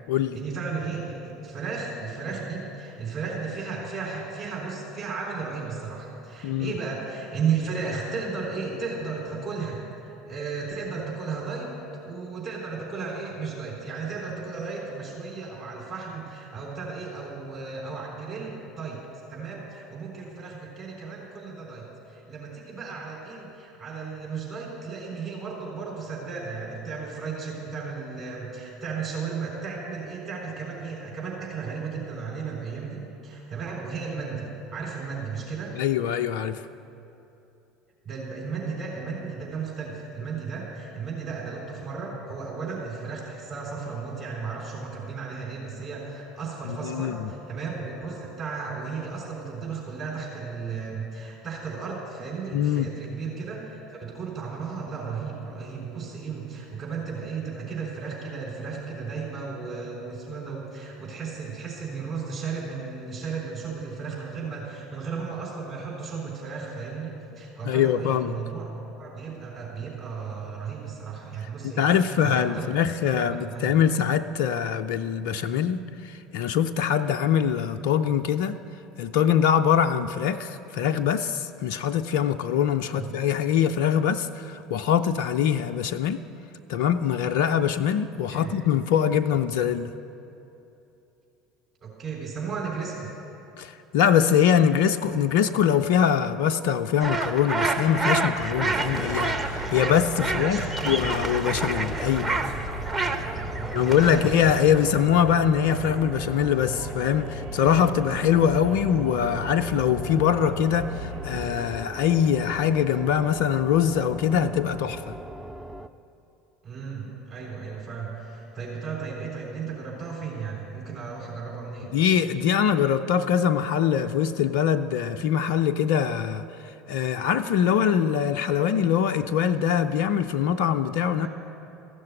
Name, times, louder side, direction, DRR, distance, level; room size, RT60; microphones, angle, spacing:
voice 1, 0.3-11.7 12.0-19.0 19.3-35.8 38.0-68.7 69.0-72.8 73.1-73.8 82.8-83.1 88.3-88.5 91.8-93.1 100.3-101.2 103.5-104.3 116.6-121.9 131.2-131.3, right 5 dB, 35° right, -4 dB, 3.8 m, -34 dB
voice 2, 35.8-36.6 46.7-47.3 52.5-52.9 67.7-68.3 71.8-78.6 79.0-86.2 86.7-89.9 93.6-102.4 103.7-115.2 121.9-131.3, left 8 dB, 60° left, 9 dB, 0.4 m, -23 dB
sound 1, 97.0-105.1, right 3 dB, 20° right, 0.9 m, -29 dB
sound 2, 98.4-111.7, right 1 dB, 80° right, 3.5 m, -37 dB
sound 3, 98.5-115.9, right 1 dB, 5° right, 0.4 m, -40 dB
14.5 x 6.5 x 9.1 m, 2.9 s
figure-of-eight pair, 65°, 0 cm